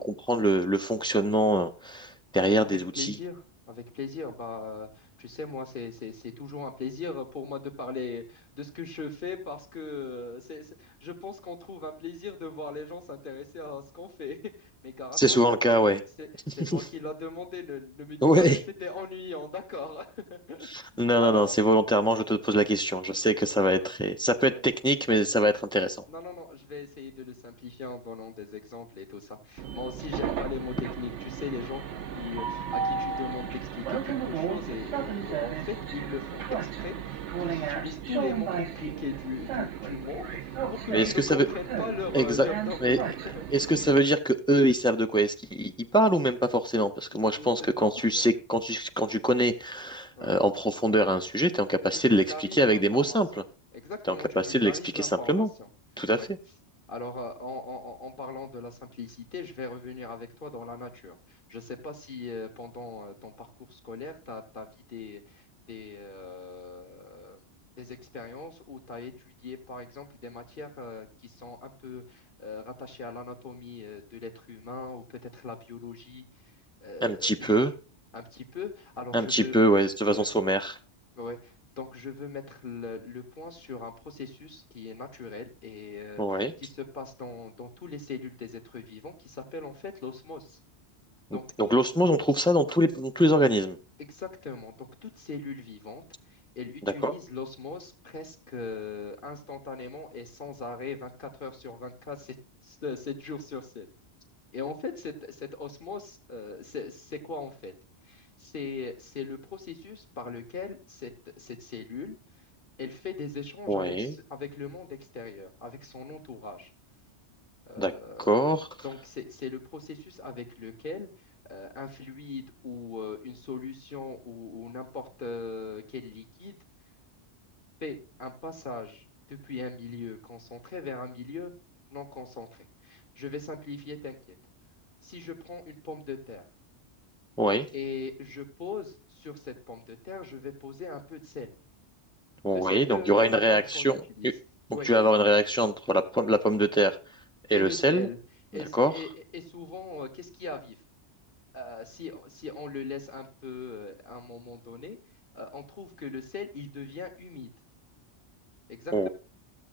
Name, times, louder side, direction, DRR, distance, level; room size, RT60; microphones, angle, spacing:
voice 1, 0.3-3.1 15.1-16.0 16.6-16.8 18.2-18.6 20.7-26.0 40.9-41.5 42.1-42.5 42.8-43.0 43.5-53.3 54.1-55.5 56.0-56.4 77.0-77.7 79.1-80.8 86.2-86.5 91.6-93.8 96.8-97.1 113.7-114.1 117.8-117.9 118.3-118.7 137.4-137.7 142.4-144.0 144.2-144.3 144.8-147.0 147.5-148.1 148.5-148.9 158.9-159.1, right 1 dB, 10° left, 7 dB, 0.3 m, -24 dB
voice 2, 2.6-15.4 15.6-15.8 16.2-18.5 18.8-20.7 21.2-21.5 23.6-23.9 24.4-24.6 26.1-31.8 32.1-43.5 47.1-48.2 50.2-50.4 51.9-53.4 53.7-55.7 56.1-56.3 56.9-67.4 67.8-76.5 76.8-77.7 78.1-79.6 80.1-80.3 81.2-90.6 91.3-91.7 94.0-102.4 102.6-103.9 104.5-107.7 108.0-112.2 112.8-116.7 117.7-118.4 118.8-126.6 127.8-131.5 131.9-134.4 135.0-136.5 137.7-141.5 142.5-144.3 144.7-144.9 147.5-148.2 148.5-150.8 151.5-155.0 155.3-157.5 158.7-159.1, left 4 dB, 50° left, 5 dB, 1.2 m, -39 dB
Train, 29.6-44.0, right 8 dB, 80° right, 1.0 m, -34 dB
15.5 x 7.3 x 2.4 m, 0.36 s
omnidirectional pair, 1.2 m